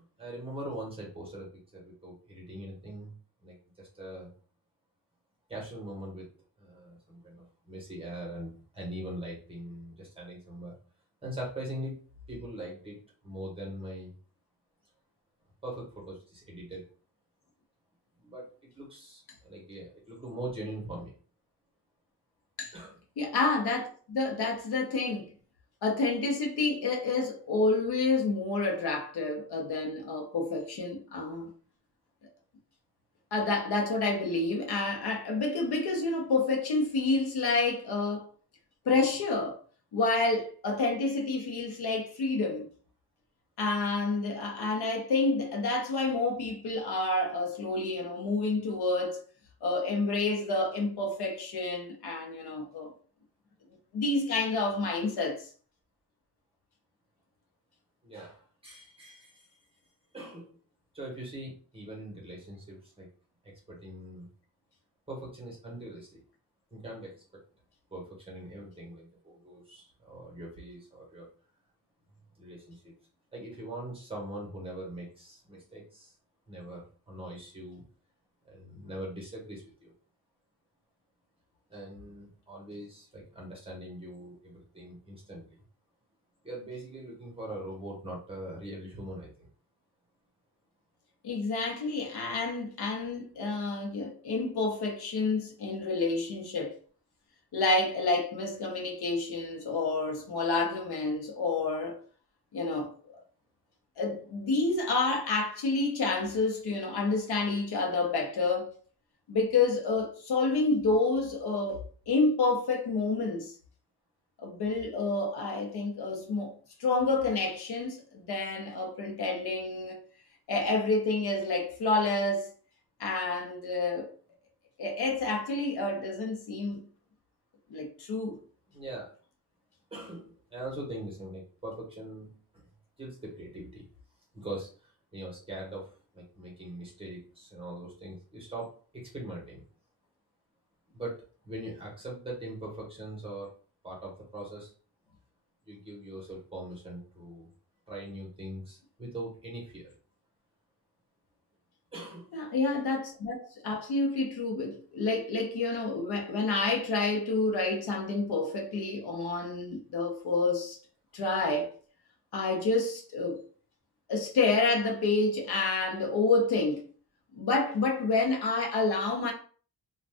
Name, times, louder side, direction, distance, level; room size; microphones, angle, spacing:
voice 1, 0.0-3.1 3.4-4.3 5.5-6.3 6.6-10.7 11.2-12.0 12.3-14.1 15.6-16.8 18.2-21.1 22.7-22.9 58.0-59.6 60.1-60.6 60.9-63.1 63.4-64.3 65.1-66.2 66.7-67.4 67.9-71.3 72.4-72.9 73.3-76.1 76.5-77.8 78.4-79.9 81.7-85.4 86.4-89.5 128.7-129.1 129.9-132.7 133.0-133.9 134.3-139.6 140.9-143.5 143.8-144.7 145.7-147.5 147.9-149.9 151.9-152.3, right 1 dB, 15° right, 1.1 m, -42 dB
voice 2, 23.2-25.3 25.8-31.5 33.3-38.3 38.8-39.6 39.9-42.7 43.6-49.2 49.6-52.9 53.9-55.5 91.2-96.7 97.5-102.0 102.5-102.9 104.0-108.7 109.3-113.5 114.4-116.5 116.8-118.0 118.2-120.0 120.5-122.5 123.0-124.1 124.8-126.8 127.7-128.4 152.3-160.8 161.1-161.7 162.3-163.4 164.1-166.8 167.3-169.3, left 3 dB, 80° left, 0.8 m, -29 dB
2.5 x 2.4 x 3.4 m
wide cardioid pair, 160°, 38 cm